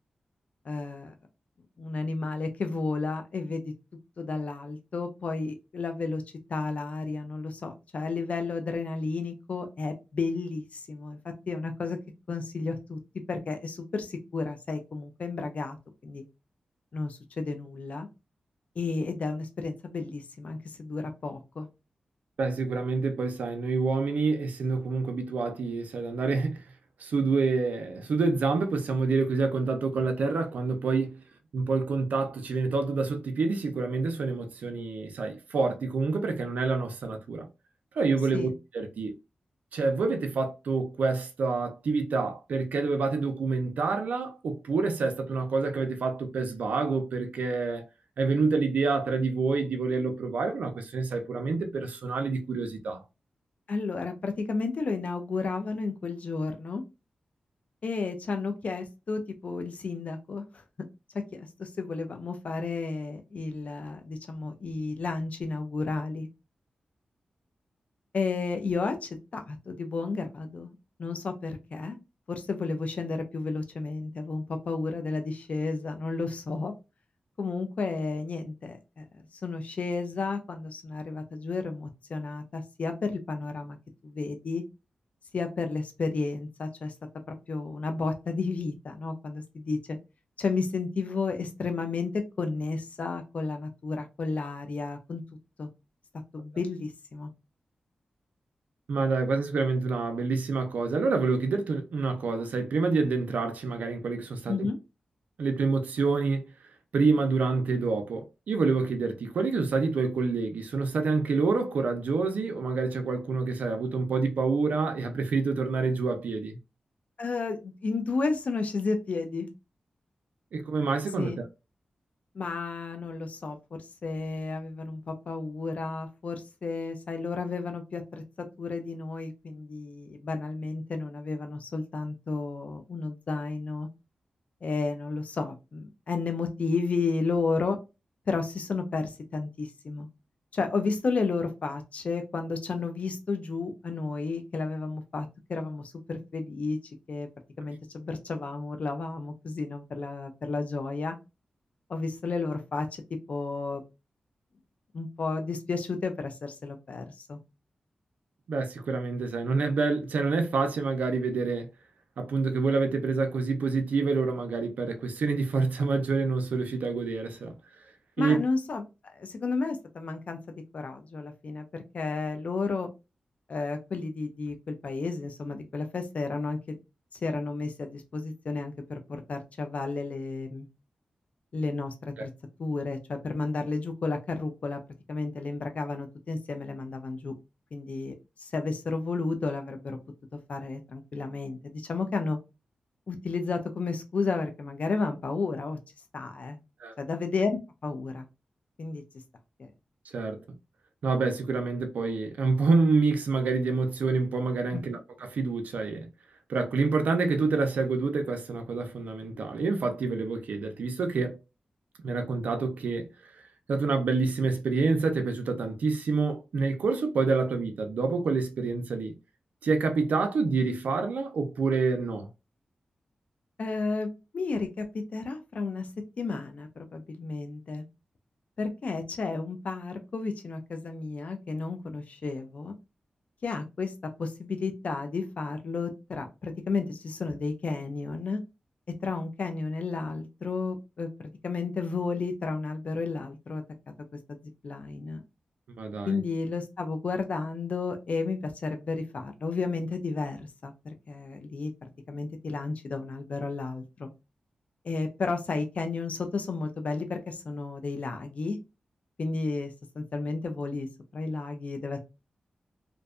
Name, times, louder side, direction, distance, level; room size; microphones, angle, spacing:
voice 1, 0.6-1.1 1.8-3.7 4.2-6.2 6.5-11.2 11.5-12.0 12.3-13.0 13.3-16.2 16.9-18.1 18.8-21.7 38.3-38.5 53.7-56.8 57.8-60.6 61.3-66.3 68.1-72.0 72.3-76.7 77.4-79.0 79.3-83.8 84.0-84.6 85.3-86.9 87.3-90.0 90.4-95.2 95.6-95.7 96.3-97.3 104.5-104.8 117.2-119.5 121.2-121.4 122.3-133.9 134.6-137.8 138.3-140.1 140.5-146.8 147.1-147.3 147.6-151.2 151.9-153.0 153.3-153.8 154.9-157.4 168.2-168.9 169.1-172.9 173.5-176.8 177.2-180.7 181.5-182.3 182.6-184.8 185.1-187.3 187.7-190.0 190.5-192.4 193.1-195.8 196.1-196.6 197.0-198.3 198.8-199.0 199.6-199.7 204.7-204.8 223.6-224.9 225.1-225.9 226.2-227.9 228.6-232.7 233.4-233.9 234.2-238.4 239.0-241.1 241.4-243.6 244.3-244.4 244.6-245.2 246.1-251.7 252.1-254.1 254.8-258.6 259.2-260.9 261.1-262.0, left 4 dB, 60° left, 0.4 m, -32 dB
voice 2, 22.4-26.6 27.0-31.2 31.5-37.5 37.9-39.2 39.7-47.8 48.2-53.0 98.9-104.7 105.4-106.5 106.9-116.6 120.5-121.4 158.5-161.7 162.2-167.5 168.2-168.4 196.8-196.9 200.1-200.4 201.0-206.1 206.5-211.4 212.0-219.2 219.6-222.3 245.8-246.2, right 4 dB, 80° right, 0.4 m, -27 dB
2.5 x 2.2 x 2.3 m
cardioid pair, 60°, 3 cm